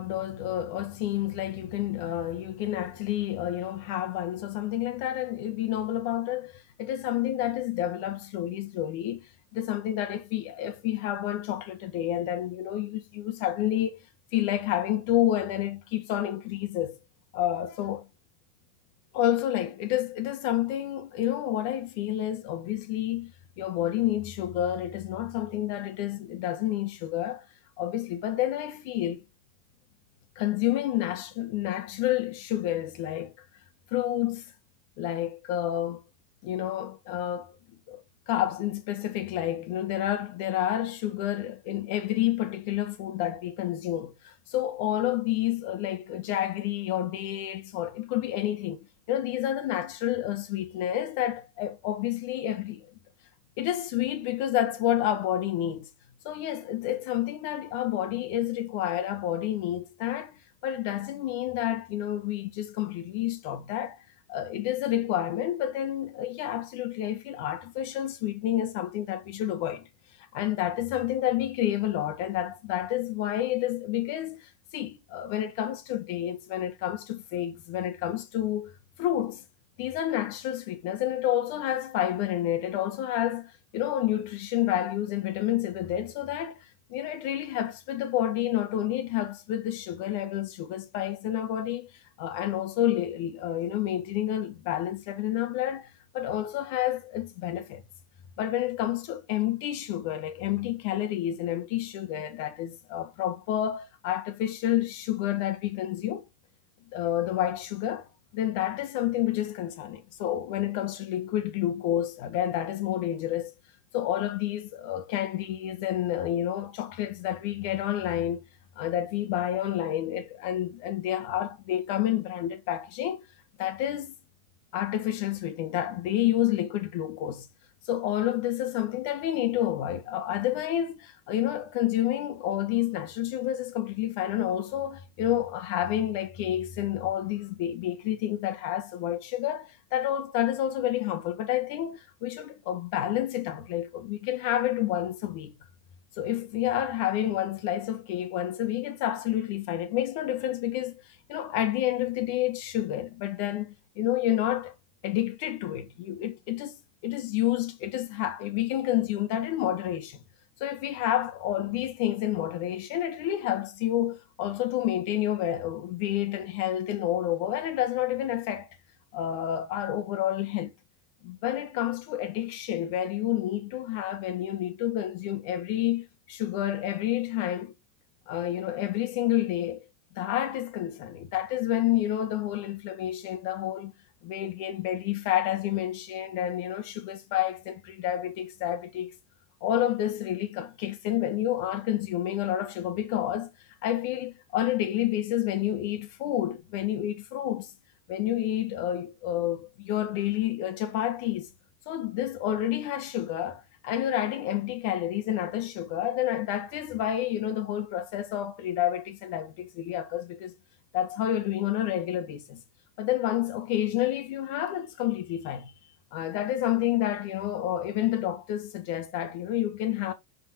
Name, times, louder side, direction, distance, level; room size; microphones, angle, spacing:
voice 1, 0.0-14.0 14.3-17.0 17.3-18.1 19.1-27.4 27.8-29.2 30.4-33.3 33.9-34.4 35.0-36.0 36.4-37.5 37.9-52.9 53.6-55.9 56.2-64.0 64.3-69.9 70.3-79.4 79.8-86.6 86.9-91.9 92.2-97.8 98.4-106.3 106.9-108.1 108.3-113.5 113.9-118.4 118.8-123.2 123.6-124.1 124.7-127.5 127.9-145.6 146.2-151.0 151.3-154.7 155.0-156.7 157.0-160.2 160.6-168.7 169.1-170.7 171.2-177.7 178.3-179.8 180.2-183.9 184.2-189.2 189.6-193.5 193.8-197.7 198.1-201.5 201.9-210.5 210.9-212.6 213.0-215.7 216.1-220.1, left 12 dB, 55° left, 1.7 m, -29 dB
6.4 x 4.0 x 4.4 m
supercardioid pair, 150°, 0 cm